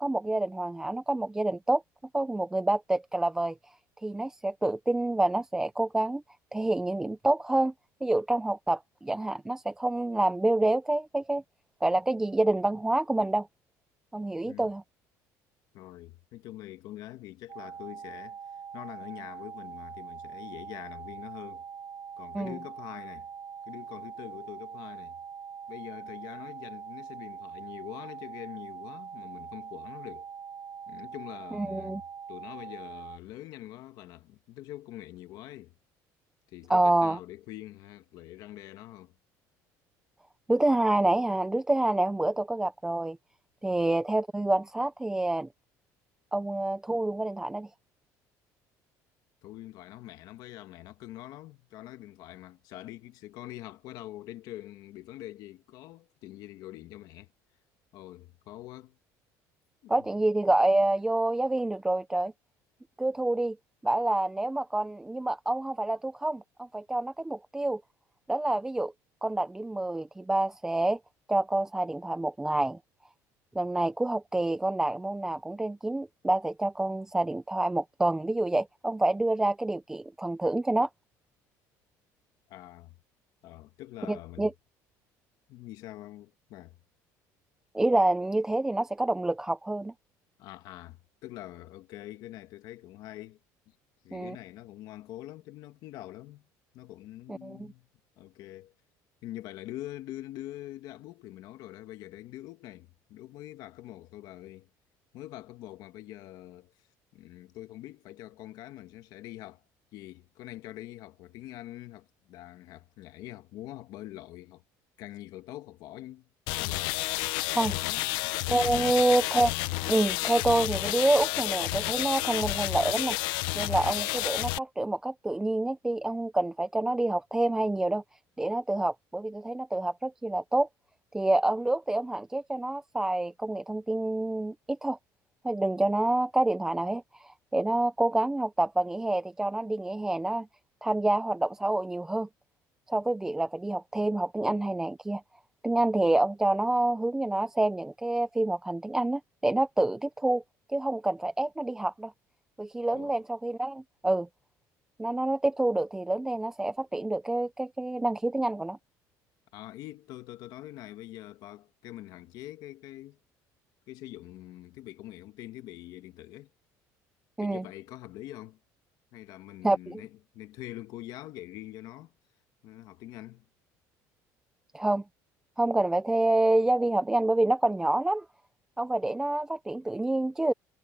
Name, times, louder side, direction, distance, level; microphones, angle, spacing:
voice 1, 0.0-1.8 2.1-3.6 4.0-6.2 6.5-7.7 8.0-11.4 11.8-13.5 14.1-14.8 22.3-22.6 31.5-32.0 36.7-37.2 40.5-43.2 43.6-45.5 46.3-47.7 59.9-62.3 63.0-63.6 63.8-67.8 68.3-68.9 69.2-71.0 71.3-72.8 73.5-80.9 84.1-84.5 87.7-89.9 94.1-94.4 97.3-97.7 117.5-117.8 118.5-119.5 119.9-123.2 123.5-128.0 128.4-130.7 131.1-135.0 135.4-140.5 140.8-142.3 142.9-145.2 145.6-150.4 150.7-152.1 152.6-154.3 155.0-158.8 167.4-167.6 169.6-170.0 174.7-175.0 175.6-178.2 178.8-180.5, right 2 dB, 10° right, 0.6 m, -27 dB
voice 2, 15.7-18.4 18.7-21.6 22.2-23.3 23.7-25.2 25.7-30.3 30.9-32.0 32.3-35.7 36.5-39.1 43.6-43.8 49.4-57.3 57.9-59.0 59.8-60.1 82.5-82.9 83.4-84.5 85.5-86.8 90.4-93.4 93.7-93.8 94.0-96.5 96.7-97.9 98.2-98.7 99.2-104.7 105.1-106.9 107.1-109.6 109.9-114.6 115.0-116.3 116.6-117.0 117.7-118.2 118.6-119.0 152.9-153.1 159.5-163.2 163.9-166.5 167.4-168.6 169.1-172.1 172.6-173.5, left 15 dB, 65° left, 1.5 m, -44 dB
sound 1, 17.5-33.2, right 7 dB, 35° right, 3.0 m, -43 dB
sound 2, 116.5-124.6, left 19 dB, 80° left, 1.1 m, -30 dB
cardioid pair, 140°, 7 cm